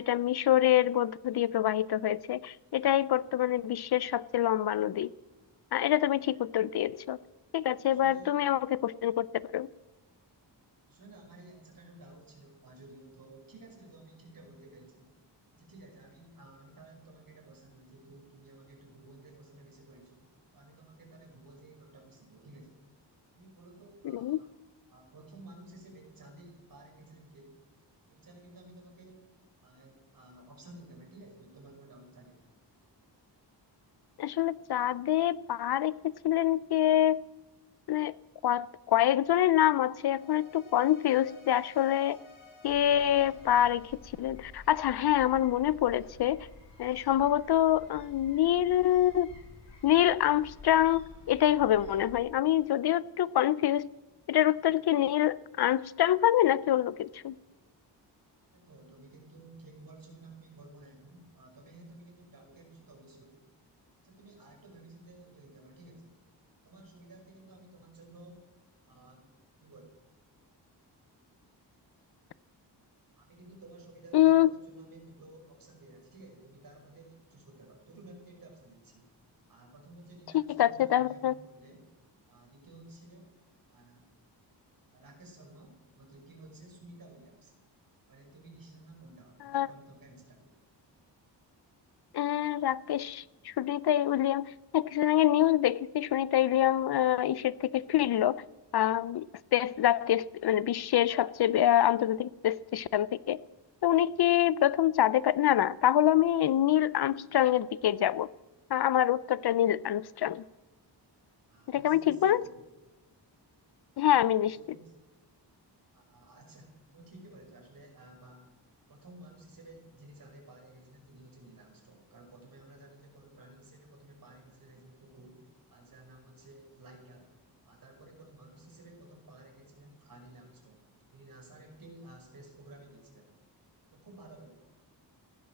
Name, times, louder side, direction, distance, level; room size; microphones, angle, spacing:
voice 1, 0.0-5.1 5.7-7.2 7.5-9.7 24.1-24.4 34.2-37.2 37.9-38.1 38.4-42.2 42.6-46.5 46.8-49.4 49.8-53.9 54.3-57.4 74.1-74.5 80.3-81.3 89.5-89.7 92.1-98.4 98.7-103.4 103.8-108.3 108.7-110.4 111.7-112.5 114.0-114.6, left 12 dB, 65° left, 0.5 m, -26 dB
voice 2, 7.9-8.3 10.9-15.1 15.5-20.3 20.5-22.8 23.3-24.5 24.9-27.6 28.1-29.3 29.6-32.4 58.5-63.4 64.0-66.2 66.6-68.5 68.9-69.3 69.6-69.8 73.2-79.1 79.5-81.9 82.3-83.3 83.7-84.1 84.9-87.5 88.1-90.5 111.5-112.6 114.5-114.9 115.9-118.5 118.9-125.4 125.7-127.3 127.6-133.3 133.9-134.5, right 2 dB, 50° right, 5.4 m, -53 dB
sound 1, 40.0-45.4, left 4 dB, 45° left, 5.4 m, -56 dB
sound 2, 42.6-52.2, left 3 dB, 85° left, 5.6 m, -52 dB
16.0 x 11.0 x 7.5 m
wide cardioid pair, 140°, 43 cm